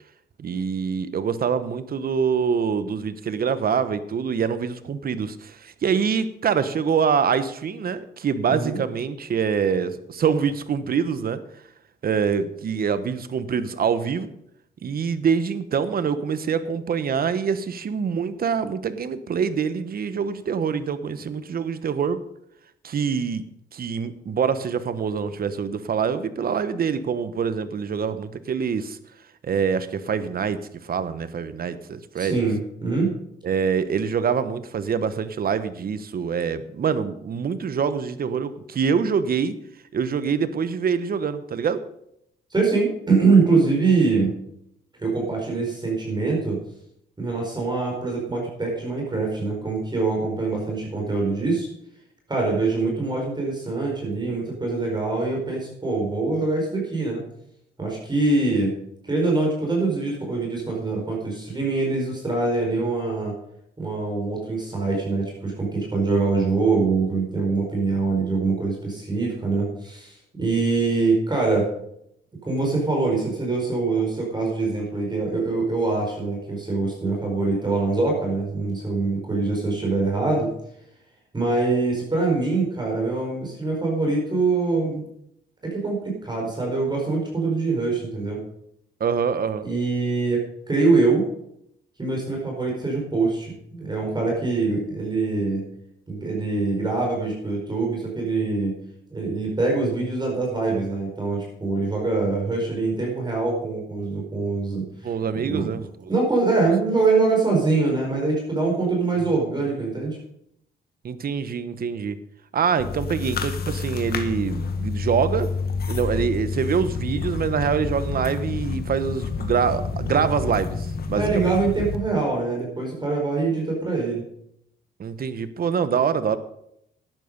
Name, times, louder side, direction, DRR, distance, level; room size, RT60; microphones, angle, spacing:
voice 1, 0.4-11.4 12.0-14.3 14.8-22.2 22.8-23.4 23.7-29.0 29.4-32.4 33.4-39.5 39.9-41.8 89.0-89.7 105.0-106.1 111.0-112.2 112.5-115.5 115.9-121.6 125.0-126.4, right 6 dB, 50° right, 12 dB, 1.1 m, -25 dB
voice 2, 8.5-8.8 32.2-33.1 42.5-44.4 45.0-46.6 47.2-51.7 52.3-57.2 57.8-58.7 59.0-63.4 63.8-71.7 72.4-80.5 81.3-85.0 85.6-88.4 89.6-91.3 92.0-95.6 96.1-98.8 99.1-105.8 106.1-110.2 121.1-124.2, right 3 dB, 20° right, -1 dB, 4.7 m, -24 dB
sound 1, 112.8-122.0, left 4 dB, 50° left, 1.8 m, -29 dB
12.0 x 9.4 x 5.3 m, 0.76 s
cardioid pair, 90°, 20 cm